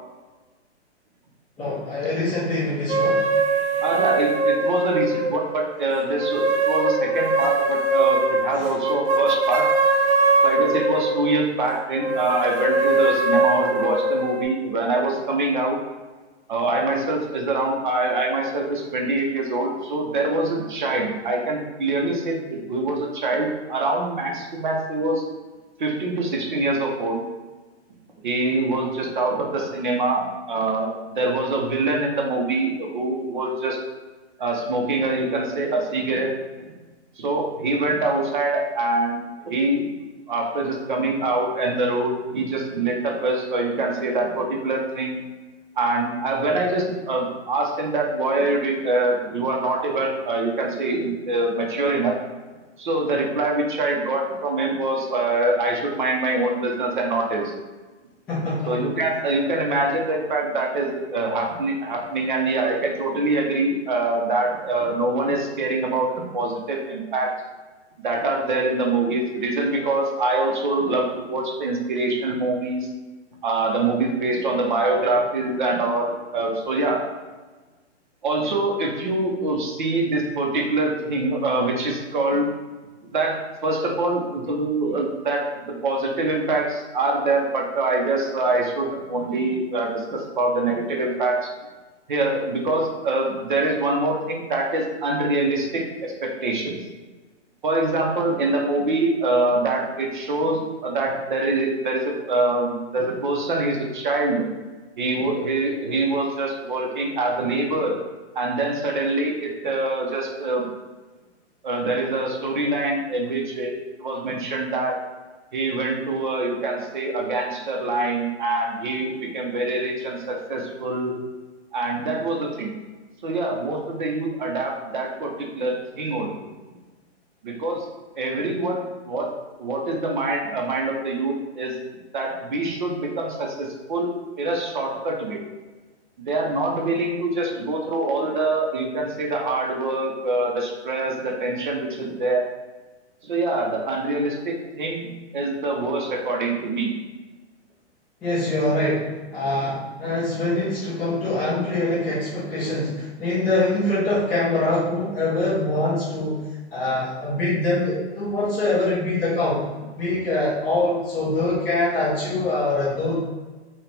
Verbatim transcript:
No, I recently released one. Uh, yeah, it, it was the recent one, but uh, this was the second part, but uh, it has also a first part. So I guess it was two years back then. Uh, I went to the cinema hall to watch the movie. When I was coming out, uh, I myself is around. I, I myself is twenty-eight years old. So there was a child. I can clearly say he was a child. Around max to max, he was fifteen to sixteen years of old. He was just out of the cinema. Uh, there was a villain in the movie who was just uh, smoking, a, you can say, a cigarette. So he went outside and he, after just coming out and the road, he just lit up us, so you can say that particular thing. And uh, when I just uh, asked him that why we, uh, you are not even, uh, you can say, uh, mature enough. So the reply which I got from him was, uh, I should mind my own business and not his. So you can uh, you can imagine the impact that is uh, happening happening, and yeah, I can totally agree uh, that uh, no one is caring about the positive impacts that are there in the movies. Reason because I also love to watch the inspirational movies, uh, the movies based on the biographies and all. Uh, so yeah, also, if you uh, see this particular thing, uh, which is called that, first of all, the, uh, that the positive impacts are there, but uh, I guess uh, I should only uh, discuss about the negative impacts here because uh, there is one more thing that is unrealistic expectations. For example, in the movie, uh, that it shows that there is there is a, uh, there's a person, he is a child. He, wa- he he was just working as a laborer, and then suddenly it uh, just uh, uh, there is a storyline in which it was mentioned that he went to a, you can say, a gangster line, and he became very rich and successful, and that was the thing. So yeah, most of the youth adapt that particular thing only because everyone, what what is the mind uh, mind of the youth is that we should become successful in a shortcut way. They are not willing to just go through all the, you can say, the hard work, uh, the stress, the tension which is there. So yeah, the unrealistic thing is the worst according to me. Yes, you are right. Uh, as when it's to come to unrealistic expectations, in the in front of camera, whoever wants to uh, beat them, to whatsoever it be the count, be it uh, all, so they can achieve or uh, though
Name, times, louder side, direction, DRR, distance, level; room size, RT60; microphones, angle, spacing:
voice 1, 1.6-3.3 8.6-8.7 58.3-58.8 148.2-156.4 156.7-159.6 160.0-163.2, left 2 dB, 5° left, -13 dB, 0.7 m, -24 dB
sound 1, 2.9-5.6 6.2-11.4 11.9-14.4, right 3 dB, 70° right, 0.8 m, -21 dB
voice 2, 3.8-9.7 10.4-15.8 16.5-25.2 25.8-27.2 28.2-33.8 34.4-36.3 37.2-39.8 40.3-45.2 45.8-52.2 52.8-57.5 58.6-67.3 68.0-72.9 73.4-77.0 78.2-82.5 83.1-91.5 92.1-96.8 97.6-104.4 105.0-108.0 108.3-110.7 111.6-113.7 114.0-115.0 115.5-121.1 121.7-122.7 123.2-126.5 127.4-127.8 128.2-129.3 129.6-131.7 132.1-134.1 134.4-135.4 136.2-142.5 143.2-146.9, right 2 dB, 45° right, 0 dB, 0.9 m, -24 dB
5.9 x 2.5 x 3.4 m, 1.3 s
hypercardioid pair, 175°, 35 cm